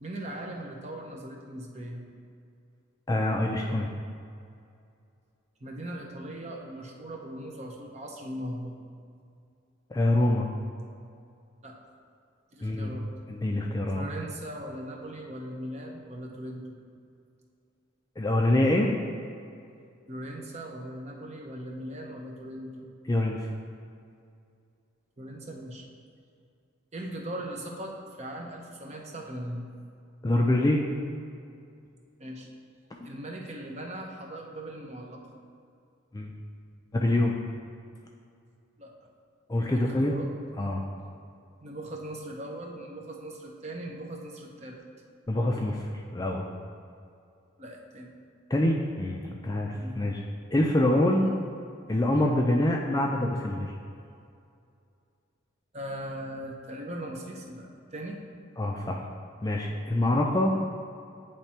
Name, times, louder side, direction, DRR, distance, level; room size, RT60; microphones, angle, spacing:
voice 1, 0.0-2.0 5.6-8.8 11.6-11.7 12.5-13.1 13.9-16.8 20.1-22.9 25.2-25.9 26.9-29.7 32.2-32.5 33.0-35.2 38.8-38.9 39.7-40.3 41.6-44.8 47.6-48.1 49.7-50.0 51.2-51.4 55.7-58.2, right 1 dB, 30° right, 0 dB, 0.7 m, -39 dB
voice 2, 3.1-3.9 9.9-10.5 12.6-12.9 13.3-14.0 18.2-18.9 23.1-23.5 30.2-30.9 33.0-33.1 36.1-36.3 36.9-37.3 39.5-40.2 40.6-40.8 45.3-46.5 48.5-50.2 50.5-51.3 51.9-53.7 58.6-59.0 59.4-60.5, left 1 dB, 15° left, 0 dB, 0.3 m, -25 dB
8.6 x 3.3 x 4.3 m, 2.4 s
head